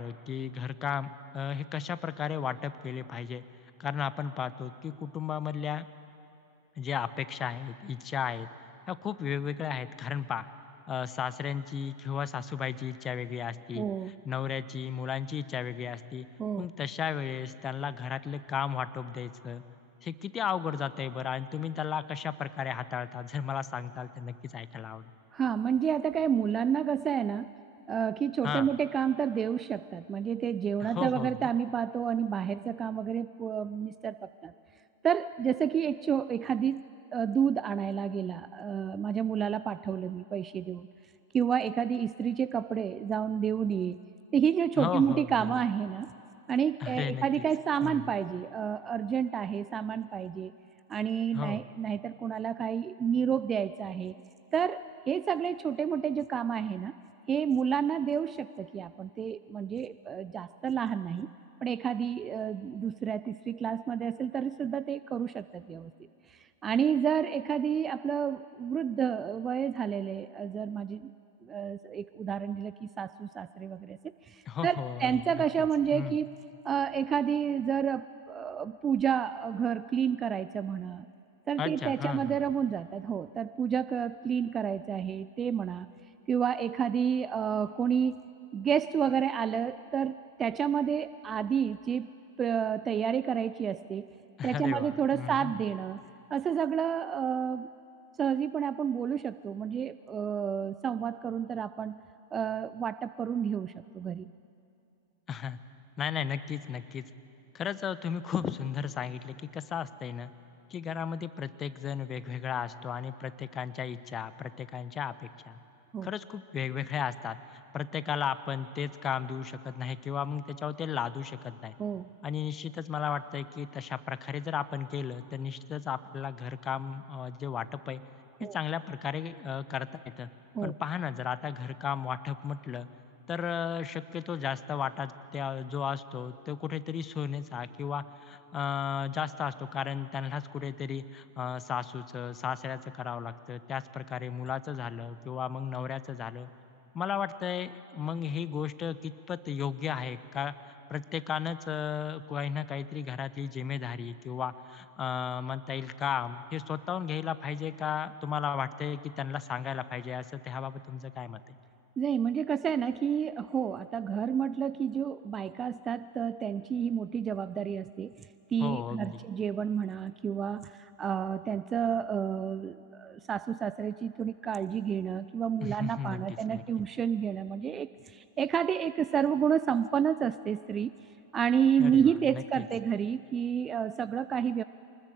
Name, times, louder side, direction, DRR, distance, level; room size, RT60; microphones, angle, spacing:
voice 1, 0.0-3.4 3.8-5.8 6.8-8.5 8.9-10.5 10.9-13.9 14.2-16.3 16.6-19.6 20.0-25.1 28.4-28.7 30.8-31.3 44.8-45.5 46.8-47.2 47.8-48.0 51.3-51.6 74.5-75.4 75.9-76.1 81.6-82.4 94.4-95.5 105.3-105.6 106.0-107.0 107.5-110.3 110.7-115.6 116.0-121.7 122.2-128.0 128.4-130.3 130.6-132.9 133.3-146.5 146.9-150.5 150.9-161.6 168.6-169.2 175.6-176.2 176.5-176.6 181.8-182.0 182.3-182.6, left 8 dB, 25° left, 14 dB, 1.0 m, -35 dB
voice 2, 13.8-14.2 16.4-16.7 25.3-27.5 27.9-34.5 35.0-36.8 37.1-40.9 41.3-44.0 44.3-46.1 46.5-50.5 50.9-54.1 54.5-56.9 57.3-61.3 61.6-65.9 66.3-71.1 71.4-74.0 74.3-76.3 76.6-81.1 81.5-85.9 86.3-88.2 88.5-92.1 92.4-94.1 94.4-96.0 96.3-97.7 98.2-102.0 102.3-104.3 115.9-116.1 121.8-122.1 128.4-128.6 130.5-130.7 162.0-168.1 168.5-180.9 181.3-184.6, right 8 dB, 25° right, 14 dB, 0.5 m, -30 dB
24.5 x 20.5 x 7.7 m, 2.7 s
figure-of-eight pair, 95°, 0 cm